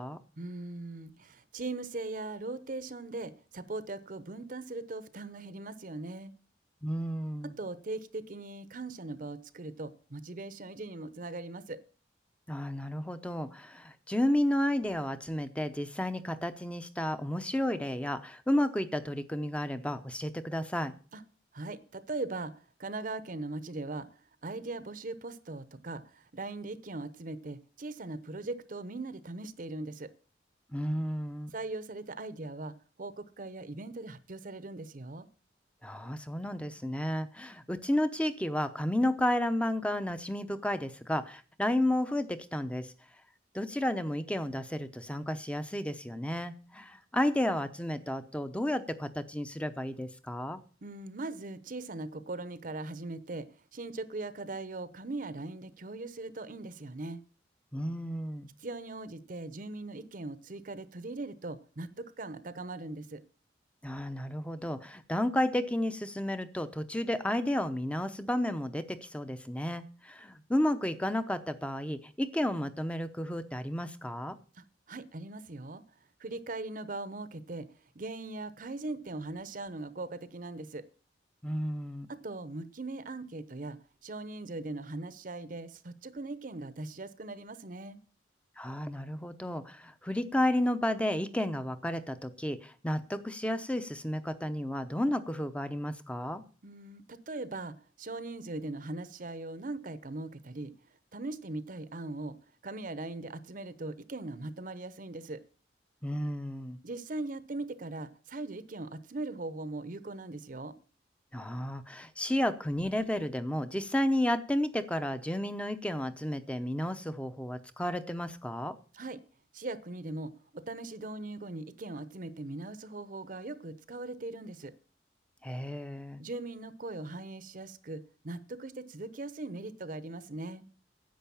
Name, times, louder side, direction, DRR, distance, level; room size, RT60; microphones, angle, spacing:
voice 1, 0.4-6.3 7.6-11.8 21.1-21.2 21.5-24.1 24.4-30.1 31.5-35.3 50.8-57.2 58.6-63.2 74.5-75.8 76.2-77.7 77.9-80.9 82.1-83.8 84.0-88.0 96.6-100.7 101.1-102.4 102.6-105.4 106.8-110.7 118.9-119.2 119.5-124.7 126.2-130.6, right 2 dB, 50° right, 14 dB, 0.8 m, -40 dB
voice 2, 6.8-7.5 12.5-20.9 30.7-31.5 35.8-42.9 43.5-50.6 57.7-58.5 63.8-74.4 81.4-82.1 88.6-96.4 106.0-106.8 111.3-118.8 125.4-126.2, left 1 dB, 5° left, 11 dB, 0.7 m, -32 dB
10.5 x 7.8 x 7.0 m, 0.39 s
head